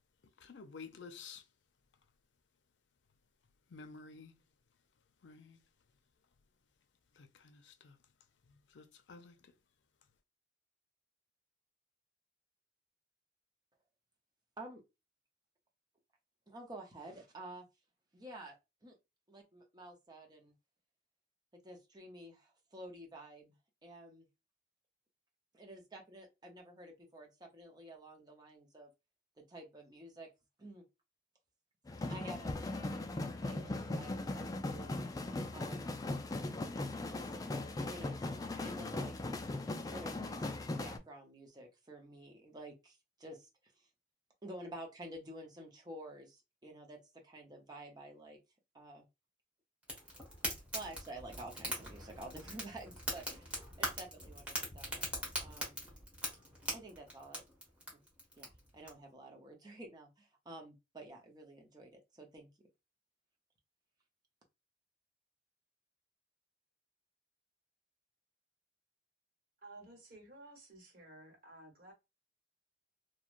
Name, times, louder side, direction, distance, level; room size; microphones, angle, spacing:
voice 1, 0.4-1.4 3.7-4.4 5.2-5.6 7.2-8.0 8.5-9.5, left 4 dB, 90° left, 0.5 m, -52 dB
voice 2, 16.5-17.6 18.1-18.6 18.8-19.0 19.3-20.5 21.6-23.5 23.8-24.3 25.5-28.9 29.4-30.3 30.6-30.8 32.1-35.0 35.5-36.0 37.0-37.2 37.9-39.1 39.8-40.4 40.8-43.5 44.4-47.0 47.2-48.4 48.7-49.0 50.7-55.1 55.4-55.9 56.7-57.4 58.4-62.5, right 1 dB, 25° right, 0.7 m, -50 dB
sound 1, 31.9-41.0, left 2 dB, 20° left, 0.3 m, -39 dB
Fire, 49.8-58.9, equal, 5° right, 1.2 m, -42 dB
voice 3, 69.6-71.9, right 2 dB, 55° right, 1.1 m, -54 dB
3.1 x 2.2 x 2.5 m
head